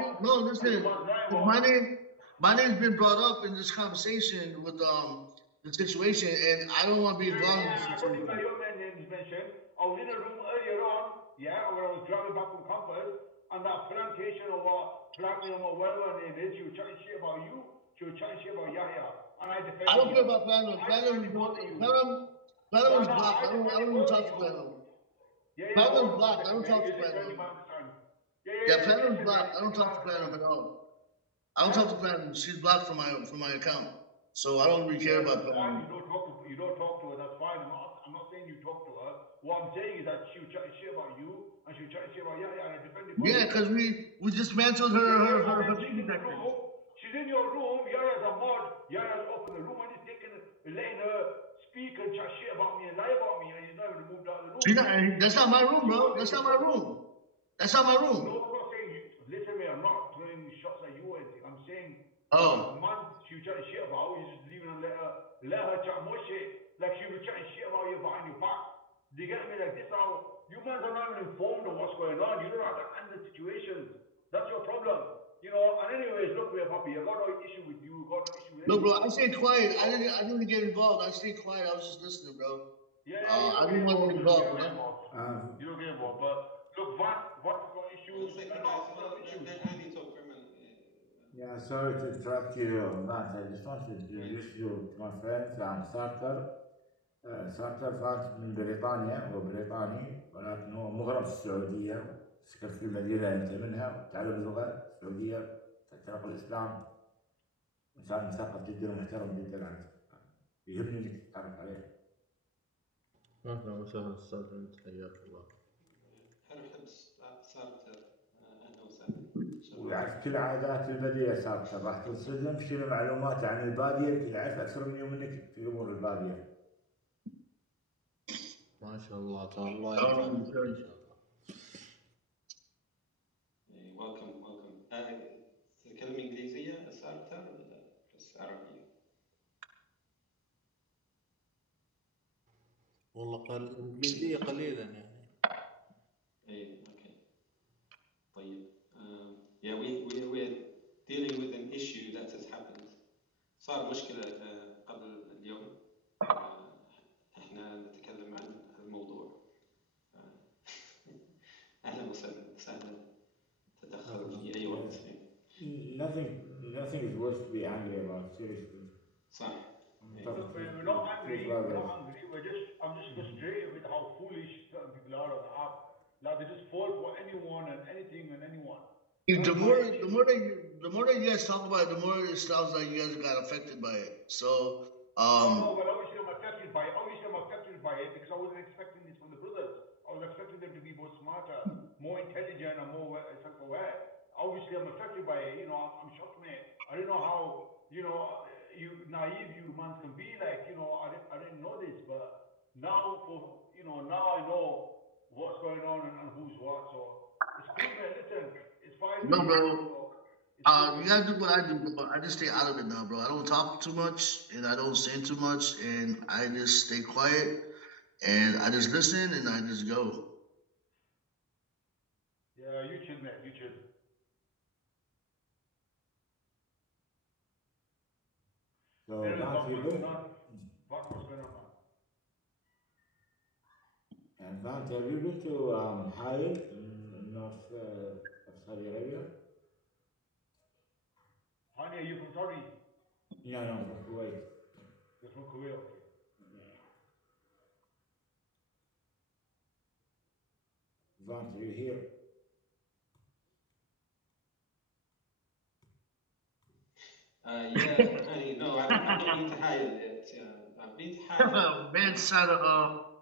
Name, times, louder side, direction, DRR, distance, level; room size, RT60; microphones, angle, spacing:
voice 1, 0.0-0.9 1.3-1.9 2.4-5.2 5.6-7.7 8.0-8.2 19.9-21.5 21.8-22.2 22.7-24.7 25.7-27.3 28.7-30.6 31.6-33.9 34.4-35.8 43.2-43.9 44.2-46.4 54.6-56.9 57.6-58.3 62.3-62.6 78.7-82.6 83.2-84.8 119.3-119.5 128.3-128.5 130.0-130.7 144.0-144.1 156.2-156.4 179.3-184.7 185.2-185.6 191.6-191.7 207.7-207.9 209.2-209.8 210.6-217.5 217.8-220.2 257.7-258.1 258.9-259.4 261.4-262.9, right 3 dB, 75° right, 7 dB, 2.2 m, -27 dB
voice 2, 0.6-1.5 2.3-2.4 7.2-13.1 13.5-14.9 15.2-17.7 18.0-20.3 20.8-21.9 22.9-24.5 25.6-26.3 26.6-27.9 28.4-30.4 31.6-31.8 35.0-39.1 39.4-43.6 45.1-46.6 46.9-51.3 51.7-54.7 55.3-55.6 55.9-56.6 58.2-61.9 62.4-65.1 65.4-66.5 66.8-68.6 69.1-70.2 70.5-73.9 74.3-75.0 75.4-79.0 79.7-80.0 83.1-85.1 85.6-86.4 86.7-89.5 170.4-171.9 172.3-175.7 176.2-178.8 179.3-179.8 185.4-188.7 188.9-189.7 190.0-191.7 192.0-194.0 194.3-196.6 196.9-197.5 197.9-202.3 202.7-204.8 205.3-207.1 207.8-209.5 209.9-210.0 210.8-211.0 211.5-211.6 222.6-223.7 229.2-230.2 230.9-231.7 241.8-242.6 245.2-245.8, left 2 dB, 40° left, 1 dB, 4.6 m, -36 dB
voice 3, 85.1-85.6 86.0-86.1 91.3-96.4 97.2-102.2 102.5-104.7 105.0-105.5 105.9-106.8 107.9-109.8 110.1-110.2 110.7-111.8 119.7-126.4 164.6-164.9 165.6-168.8 170.0-171.0 171.3-171.9 173.1-173.4 229.1-230.1 230.5-230.6 234.4-238.2 238.5-239.3 243.4-244.5 244.7-244.9 246.4-246.9 251.2-252.0, equal, 20° left, 0 dB, 4.9 m, -37 dB
voice 4, 88.1-91.3 94.1-94.3 116.0-118.0 118.3-119.2 119.8-120.0 133.7-135.4 135.8-137.8 138.1-138.8 144.1-144.3 144.6-144.7 146.4-147.1 148.3-148.6 148.9-149.4 149.6-150.7 151.1-152.9 153.6-155.7 156.3-156.6 156.9-157.0 157.3-159.3 160.1-160.4 160.6-161.0 161.4-163.0 163.9-165.1 165.5-165.6 169.3-169.7 170.1-170.3 257.0-261.6 262.0-262.2 262.8-262.9, left 1 dB, 65° left, 4 dB, 6.0 m, -42 dB
voice 5, 113.4-115.4 128.8-131.0 131.4-132.0 143.1-145.2 164.0-164.4, right 2 dB, 35° right, 6 dB, 1.7 m, -41 dB
24.5 x 19.0 x 2.6 m, 0.84 s
head